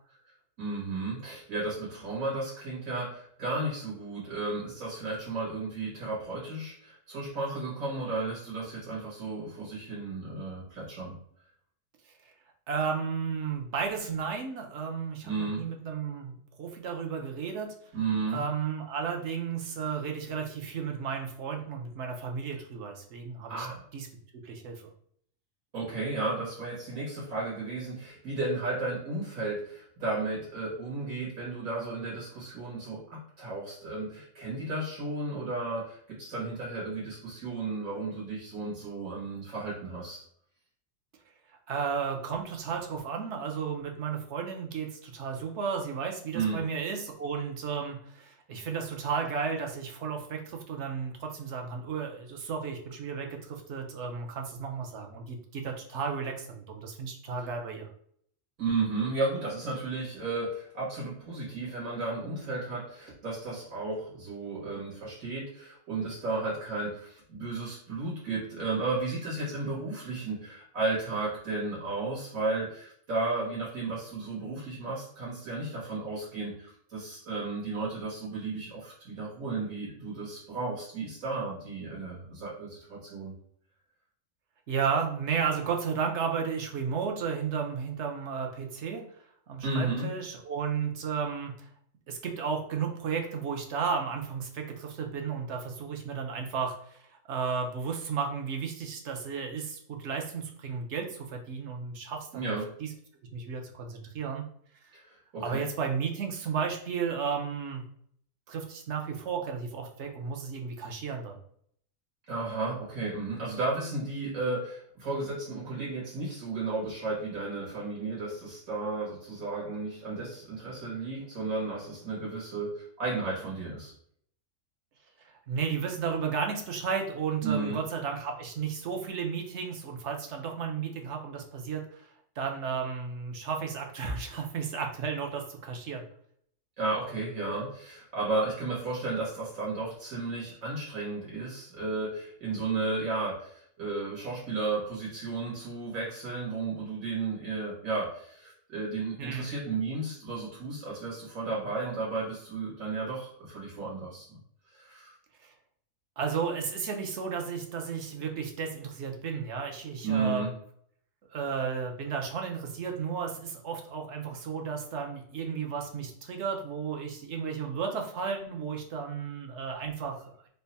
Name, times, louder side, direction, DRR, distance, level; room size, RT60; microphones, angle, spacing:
voice 1, 0.6-11.2 15.2-15.6 17.9-18.4 23.5-23.8 25.7-40.2 46.3-46.6 57.4-57.5 58.6-83.3 89.6-90.1 102.3-102.7 105.0-105.7 112.3-123.9 127.4-127.8 136.8-154.4 154.7-155.1 160.0-160.5, right 3 dB, 85° right, -6 dB, 1.7 m, -33 dB
voice 2, 12.7-17.7 18.3-23.7 23.9-24.1 24.4-24.8 41.7-57.9 84.7-89.0 89.5-91.7 92.1-97.0 97.3-102.9 103.3-104.4 105.4-107.8 108.5-111.4 125.2-132.0 132.4-136.0 149.2-149.5 155.4-155.5 156.2-160.5 161.3-170.5, right 6 dB, 65° right, 3 dB, 0.9 m, -33 dB
3.3 x 2.2 x 3.9 m, 0.63 s
omnidirectional pair, 1.4 m